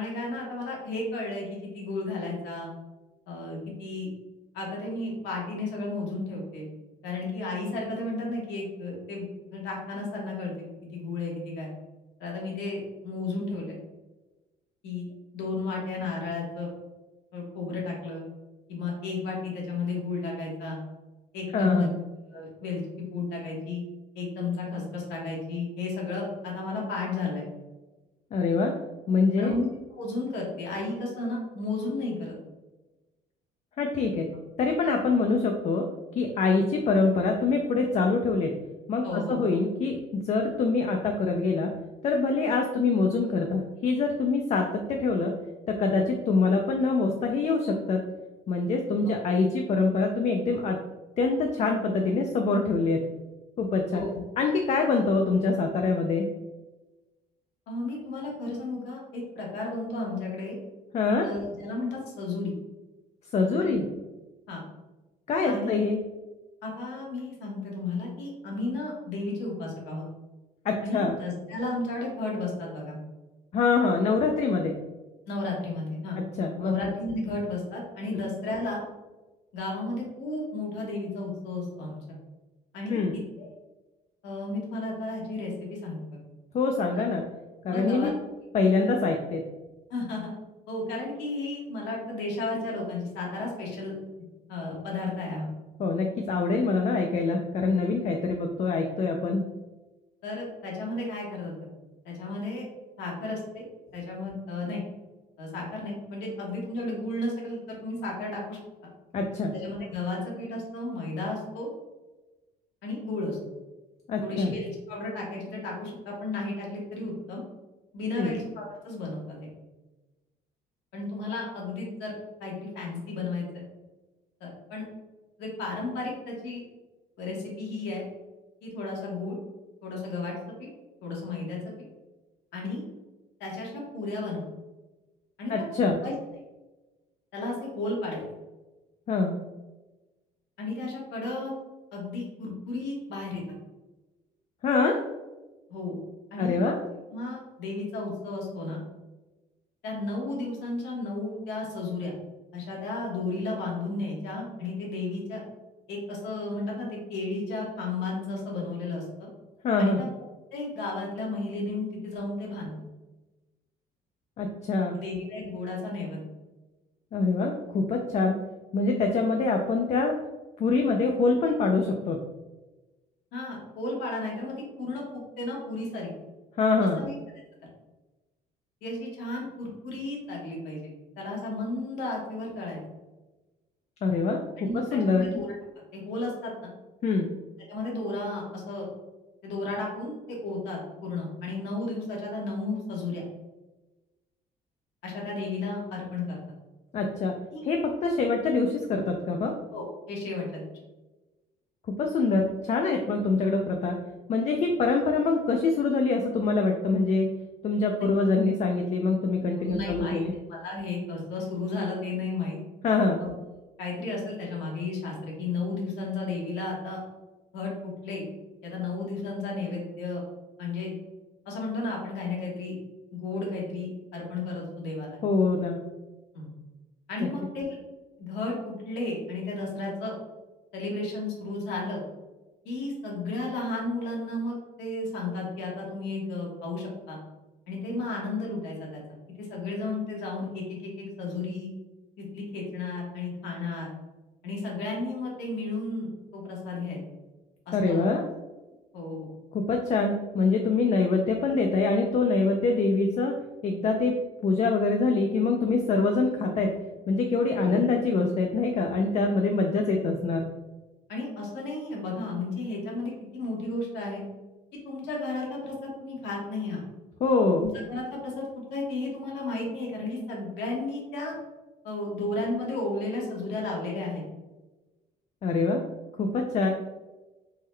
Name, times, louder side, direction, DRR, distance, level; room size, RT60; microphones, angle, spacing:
voice 1, 0.0-2.7 3.3-4.1 4.5-6.6 7.0-11.7 12.2-13.8 14.8-15.1 15.3-16.7 17.3-18.2 18.7-20.8 21.3-21.9 22.3-23.8 24.1-27.5 29.4-29.7 30.0-32.3 39.0-39.6 49.3-49.4 53.9-54.2 57.7-60.6 61.2-62.5 63.6-63.7 64.5-64.6 65.5-65.7 66.6-70.1 70.8-73.0 75.3-76.2 76.6-78.8 79.5-82.2 82.7-83.5 84.2-86.2 86.9-87.0 87.7-88.1 89.9-90.3 90.7-94.0 94.5-95.5 100.2-101.6 102.0-102.7 103.0-103.7 103.9-104.8 105.4-108.9 109.5-111.7 112.8-113.4 114.2-117.4 117.9-119.5 120.9-122.1 122.4-123.6 124.4-124.8 125.4-126.6 127.2-128.1 128.6-129.4 129.8-130.7 131.0-131.9 132.5-132.8 133.4-134.4 135.4-135.5 135.8-136.1 137.3-138.3 140.6-141.5 141.9-143.4 145.7-146.0 146.3-146.6 147.1-148.8 149.8-152.1 152.5-155.4 155.9-159.3 159.8-160.1 160.5-162.7 164.9-166.2 173.3-176.1 177.0-177.2 177.6-177.7 178.8-180.9 181.2-182.8 184.6-185.5 185.9-186.5 187.7-188.9 189.4-193.2 195.0-196.4 197.5-197.6 199.7-200.6 204.8-205.0 208.0-208.1 209.6-210.2 210.5-212.6 213.2-213.3 213.8-217.0 217.5-218.2 218.6-220.2 220.6-220.9 221.4-222.8 223.1-225.2 226.3-226.5 227.1-227.8 228.2-230.2 230.7-232.0 232.6-237.2 237.7-239.0 239.4-241.7 242.2-243.9 244.4-247.0 247.7-248.1 248.9-249.3 257.6-257.8 261.1-264.2 264.8-266.8 267.5-271.3 271.8-274.2, left 3 dB, 85° left, -3 dB, 1.1 m, -33 dB
voice 2, 21.5-21.9 28.3-28.7 29.1-29.5 33.8-34.3 34.6-35.9 36.2-38.5 38.9-41.7 42.0-45.3 45.7-48.0 48.5-50.8 51.2-53.0 53.6-54.0 54.4-56.3 60.9-61.3 63.3-63.8 65.3-66.0 70.6-71.1 73.5-74.7 76.4-76.7 82.9-83.2 86.5-87.2 87.6-88.1 88.5-89.4 95.8-99.4 109.1-109.5 114.1-114.5 118.1-118.4 135.5-136.0 139.1-139.3 144.6-145.0 146.4-146.7 159.6-160.0 164.4-165.0 167.1-168.4 168.7-170.2 170.6-172.2 176.6-177.0 184.0-184.4 184.7-185.3 187.0-187.3 196.9-197.3 197.6-199.5 202.0-203.9 204.3-207.3 207.6-210.3 212.8-213.2 225.2-225.8 227.2-227.3 247.7-248.2 249.5-253.4 253.6-254.1 254.4-256.7 257.1-260.5 267.2-267.6 275.4-275.8 276.2-276.7, left 4 dB, 40° left, 3 dB, 0.4 m, -25 dB
3.6 x 2.1 x 3.2 m, 1.1 s
cardioid pair, 110°, 17 cm